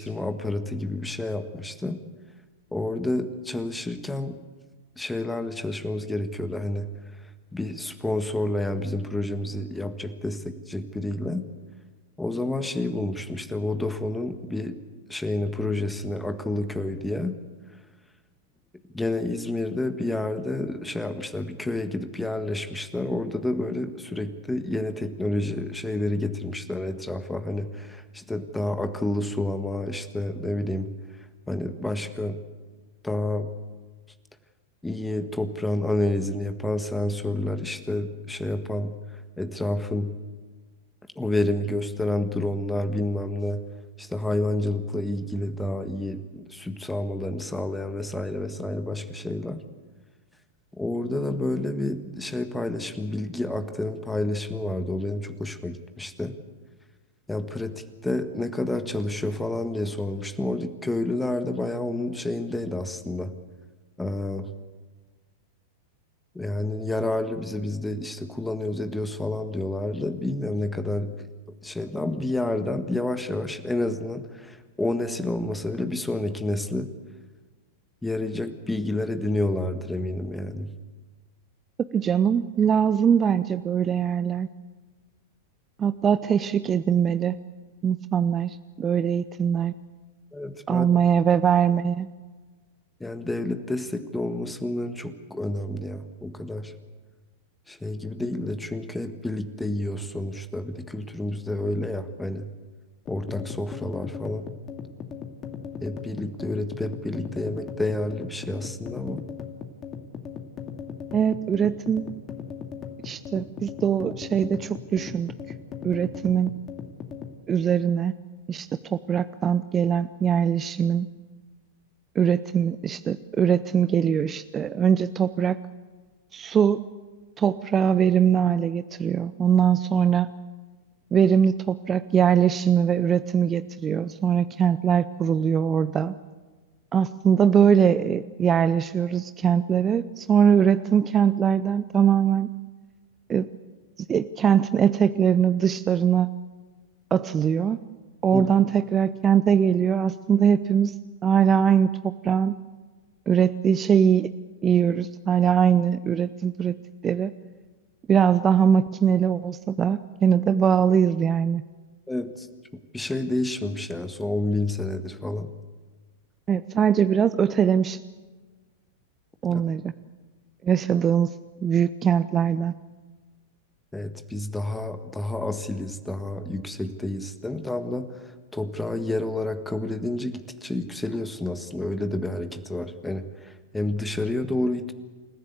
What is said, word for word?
aparatı gibi bir şey yapmıştı. Orada çalışırken şeylerle çalışmamız gerekiyordu. Hani bir sponsorla, yani bizim projemizi yapacak, destekleyecek biriyle. O zaman şeyi bulmuştum, işte Vodafone'un bir şeyini, projesini, Akıllı Köy diye. Gene İzmir'de bir yerde şey yapmışlar, bir köye gidip yerleşmişler. Orada da böyle sürekli yeni teknoloji şeyleri getirmişler etrafa. Hani işte daha akıllı sulama, işte ne bileyim, hani başka daha iyi toprağın analizini yapan sensörler, işte şey yapan, etrafın o verimi gösteren dronlar, bilmem ne, işte hayvancılıkla ilgili daha iyi süt sağmalarını sağlayan vesaire vesaire başka şeyler. Orada da böyle bir şey paylaşımı, bilgi aktarım paylaşımı vardı. O benim çok hoşuma gitmişti. Ya pratikte ne kadar çalışıyor falan diye sormuştum. Oradaki köylüler de bayağı onun şeyindeydi aslında. Ee, Yani yararlı, bize biz de işte kullanıyoruz ediyoruz falan diyorlardı. Bilmiyorum ne kadar şeyden, bir yerden yavaş yavaş en azından o nesil olmasa bile bir sonraki nesli yarayacak bilgiler ediniyorlardır eminim yani. Tabii canım, lazım bence böyle yerler. Hatta teşvik edilmeli insanlar böyle eğitimler Evet, ben almaya ve vermeye. yani devlet destekli olması bunların çok önemli ya. O kadar şey gibi değil de, çünkü hep birlikte yiyoruz sonuçta. Bir de kültürümüzde öyle ya, hani ortak sofralar falan. Hep birlikte üretip hep birlikte yemek değerli bir şey aslında ama Evet, üretim işte biz de o şeyde çok düşündük. Üretimin üzerine işte topraktan gelen yerleşimin üretim işte üretim geliyor işte. Önce toprak, su toprağı verimli hale getiriyor. Ondan sonra verimli toprak yerleşimi ve üretimi getiriyor. Sonra kentler kuruluyor orada. Aslında böyle e, yerleşiyoruz kentlere. Sonra üretim kentlerden tamamen e, e, kentin eteklerine, dışlarına atılıyor. hı, Oradan tekrar kente geliyor. Aslında hepimiz hala aynı toprağın ürettiği şeyi yiyoruz. Hala aynı üretim pratikleri. Biraz daha makineli olsa da gene de bağlıyız yani. evet, çok bir şey değişmemiş yani son on bin senedir falan. Evet, sadece biraz ötelemiş Ya, onları. Yaşadığımız büyük kentlerden. evet, biz daha daha asiliz, daha yüksekteyiz değil mi? Tam da toprağı yer olarak kabul edince gittikçe yükseliyorsun aslında. Öyle de bir hareketi var. Yani hem dışarıya doğru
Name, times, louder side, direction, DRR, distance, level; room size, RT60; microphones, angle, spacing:
voice 1, 0.0-2.0 2.7-4.4 5.0-11.5 12.2-14.8 15.1-17.4 17.7-17.8 18.9-32.4 33.0-33.5 34.8-40.1 41.1-43.6 44.0-49.6 50.7-56.4 57.3-63.3 64.0-64.5 66.3-71.3 71.6-76.9 78.0-80.7 90.3-90.9 93.0-96.7 97.7-102.5 103.1-104.5 105.8-109.3 148.3-148.5 162.1-162.5 162.7-165.5 169.5-169.6 173.9-184.9, left 2 dB, 5° left, 8 dB, 1.6 m, -29 dB
voice 2, 81.9-84.5 85.8-87.4 87.8-89.7 90.7-92.1 111.1-112.0 113.0-115.3 115.8-116.5 117.5-118.1 118.5-121.1 122.2-125.6 126.3-126.8 127.4-130.3 131.1-136.1 136.9-142.5 143.3-143.5 144.1-146.3 147.1-147.8 148.2-152.6 153.3-154.3 154.6-156.8 157.0-157.3 158.1-161.6 166.5-168.0 169.4-169.9 170.6-171.3 171.6-172.7, right 8 dB, 25° right, 13 dB, 0.7 m, -22 dB
sound 1, 103.1-117.4, left 7 dB, 30° left, 2.3 m, -38 dB
28.5 x 15.0 x 8.4 m, 1.3 s
figure-of-eight pair, 95°, 0 cm